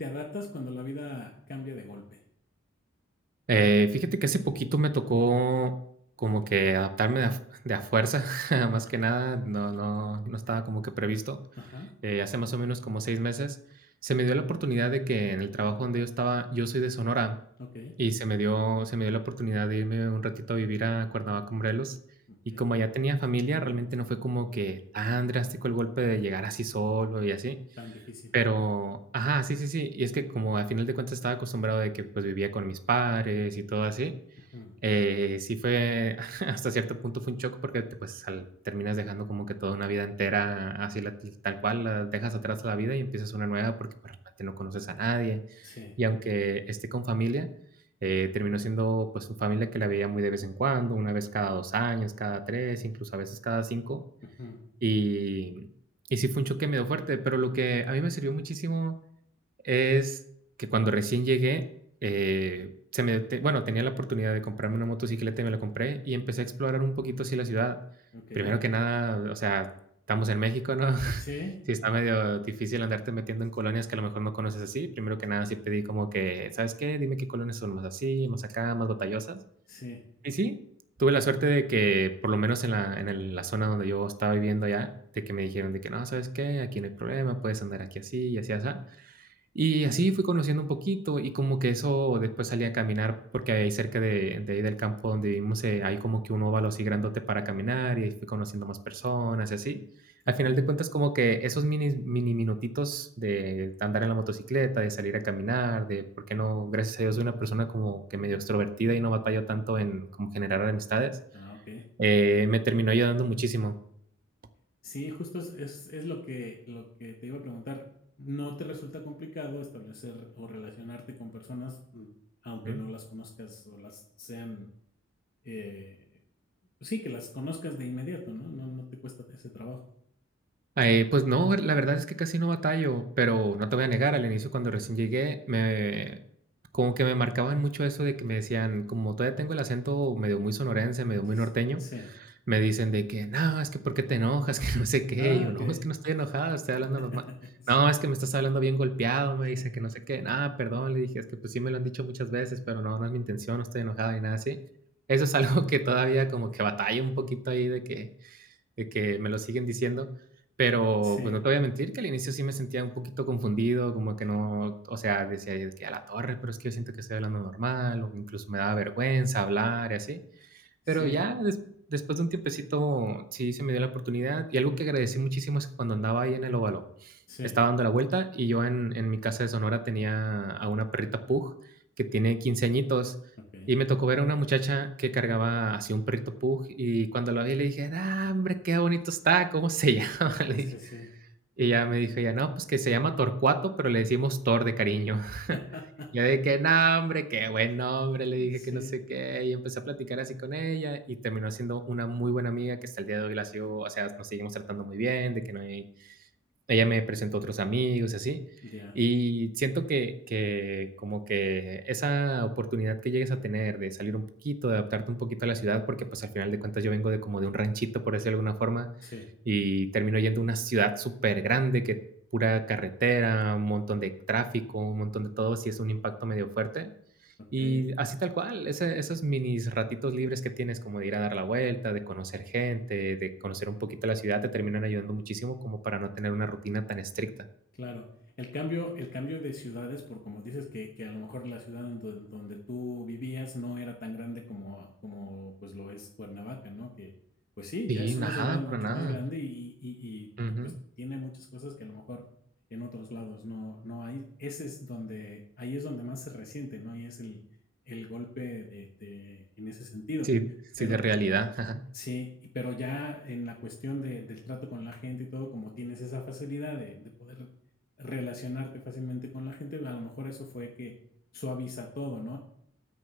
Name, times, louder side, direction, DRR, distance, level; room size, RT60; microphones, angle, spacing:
voice 1, 0.0-2.2 11.6-11.9 17.7-17.9 22.5-22.6 27.8-28.3 34.5-34.7 45.6-45.9 54.4-54.6 68.1-68.6 71.2-71.6 79.7-80.0 89.9-90.1 100.4-100.6 111.3-111.8 114.8-117.8 118.2-122.1 122.4-124.7 125.4-126.0 126.8-129.8 141.3-141.5 141.8-142.1 145.2-145.8 146.8-147.2 147.6-147.7 161.0-161.4 171.0-171.2 177.3-177.6 183.5-183.7 190.7-191.1 195.5-196.1 198.4-199.0 208.6-209.0 219.0-219.2 227.6-227.9 237.8-238.0 238.4-247.1 247.6-250.3 250.6-250.7 251.0-252.2 252.7-257.4 257.9-260.3 260.8-261.0 261.9-262.3 262.5-267.5 268.0-270.9 271.3-272.4, left 2 dB, 45° left, 2 dB, 1.1 m, -38 dB
voice 2, 3.5-5.7 6.2-7.4 7.6-11.4 12.0-13.6 14.0-17.4 18.0-22.0 22.6-27.6 28.3-34.1 34.8-47.5 48.0-54.0 54.8-55.7 56.1-59.0 59.6-60.2 60.6-61.6 62.0-67.8 68.3-69.7 70.1-71.2 71.7-79.4 80.2-80.6 81.0-88.8 89.1-89.3 89.5-99.8 100.3-111.2 112.0-113.7 122.6-122.8 130.8-136.2 136.7-141.8 142.5-147.2 147.7-154.6 155.1-158.5 158.8-160.1 160.6-170.2 170.9-171.5 171.9-177.2 177.6-181.5 182.0-183.1 183.7-190.7 191.6-195.6 196.1-206.2 206.7-208.4 208.9-218.9 219.5-222.0 222.3-226.9 227.5-237.3 247.9-249.2 250.4-250.7 260.3-260.5 260.8-261.8, right 3 dB, 45° right, 10 dB, 0.6 m, -28 dB
9.0 x 6.4 x 6.8 m, 0.68 s
head